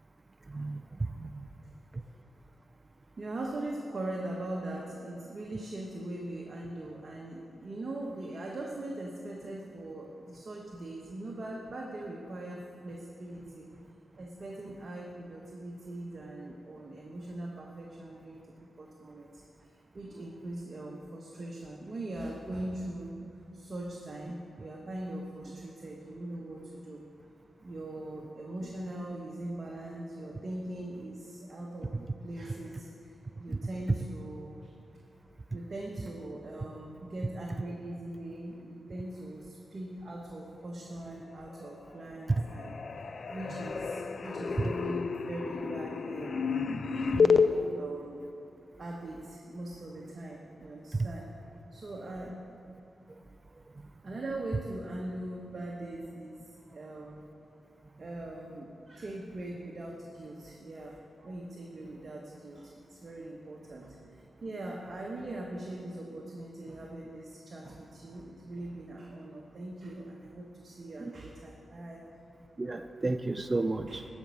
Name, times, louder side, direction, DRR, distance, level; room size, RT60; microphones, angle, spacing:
voice 1, 0.5-1.5 71.0-71.1 72.6-74.0, right 2 dB, 30° right, 8 dB, 0.4 m, -33 dB
voice 2, 3.2-13.7 14.2-23.2 23.5-27.0 27.6-33.1 33.4-34.7 35.5-42.8 43.3-46.6 47.1-48.3 48.8-51.3 51.7-52.5 54.0-56.4 56.7-57.2 58.0-72.1 73.9-74.1, right 1 dB, 50° right, -1 dB, 1.2 m, -41 dB
sound 1, 41.5-42.0 42.3-47.5, left 5 dB, 60° left, 0.4 m, -30 dB
14.0 x 5.4 x 6.3 m, 2.6 s
cardioid pair, 65°, 0 cm